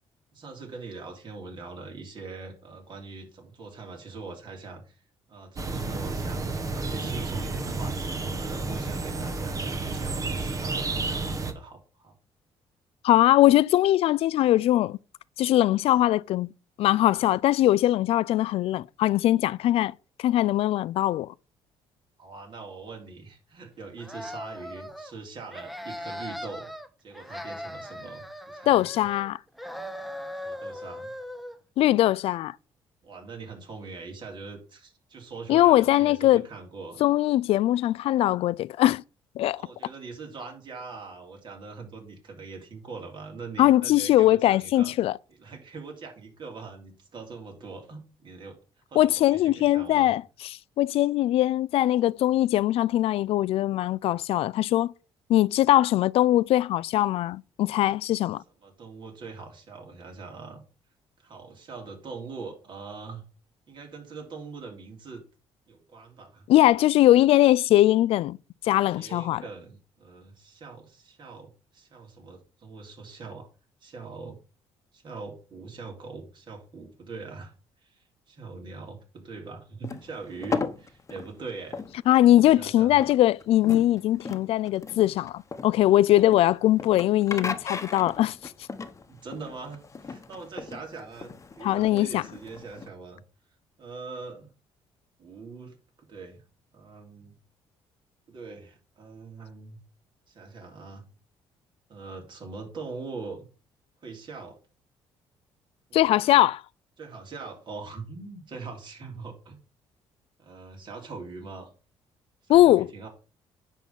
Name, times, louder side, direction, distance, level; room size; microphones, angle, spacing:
voice 1, 0.3-5.0 5.3-12.1 22.2-26.7 27.0-29.0 30.4-31.1 33.0-37.0 39.5-44.9 45.4-48.6 48.9-50.1 58.6-60.6 61.2-63.2 63.7-65.2 65.7-66.5 69.0-73.5 73.8-74.4 74.9-77.5 77.8-81.8 82.5-83.0 89.1-93.2 93.8-94.5 95.2-96.4 96.7-97.4 98.3-99.8 100.3-101.1 101.9-103.5 104.0-104.6 107.0-109.6 110.4-111.7 112.4-113.1, right 4 dB, 50° right, 3.5 m, -42 dB
sound 1, 5.6-11.5, right 3 dB, 35° right, 1.5 m, -31 dB
voice 2, 13.0-15.0 15.4-16.5 16.8-19.9 20.2-21.3 28.7-29.4 31.8-32.5 35.5-36.4 37.0-39.0 39.4-39.6 43.6-45.1 49.0-50.2 50.8-54.9 55.3-58.4 66.5-68.4 68.6-69.4 82.1-88.4 91.6-92.2 105.9-106.6 112.5-112.9, left 14 dB, 70° left, 0.4 m, -21 dB
sound 2, 24.0-25.1 25.5-26.9 27.1-29.3 29.6-31.6, left 1 dB, ahead, 0.9 m, -39 dB
sound 3, 79.8-92.9, left 4 dB, 30° left, 1.2 m, -37 dB
9.9 x 4.0 x 7.4 m
cardioid pair, 90°, 10 cm